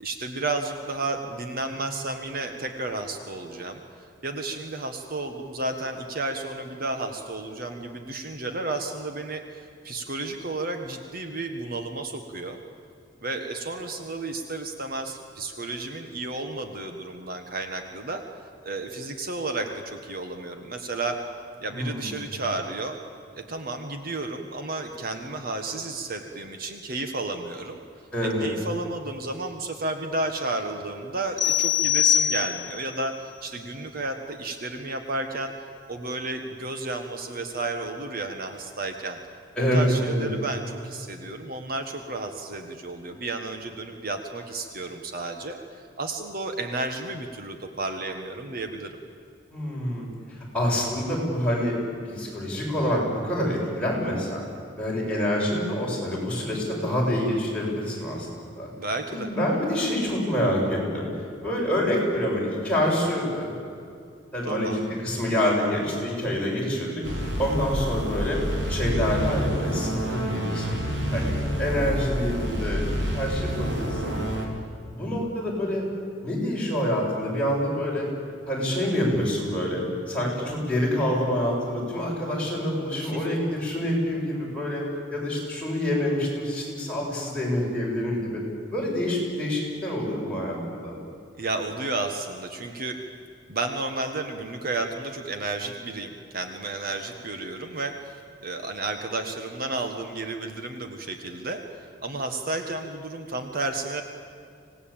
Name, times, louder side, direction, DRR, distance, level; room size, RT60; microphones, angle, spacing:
voice 1, 0.0-12.6 13.2-21.2 21.6-23.0 23.3-27.8 28.4-33.1 33.4-35.5 35.9-39.2 39.7-49.0 58.8-59.3 64.5-64.8 71.1-71.5 83.0-83.2 91.4-93.0 93.5-104.0, right 2 dB, 50° right, 5 dB, 1.6 m, -32 dB
voice 2, 21.7-22.1 28.1-28.5 39.6-40.3 49.5-51.7 52.1-54.4 54.8-58.3 58.6-58.7 59.3-61.0 61.4-63.5 64.3-68.4 68.7-70.8 71.1-72.8 73.1-74.2 74.9-75.8 76.2-78.1 78.5-79.8 80.1-84.8 85.1-88.4 88.7-91.0, equal, 5° left, -5 dB, 7.6 m, -26 dB
sound 1, 31.4-32.9, left 10 dB, 25° left, 2.2 m, -23 dB
sound 2, 67.0-74.5, equal, 70° right, 4.6 m, -28 dB
26.0 x 18.5 x 8.9 m, 2.4 s
head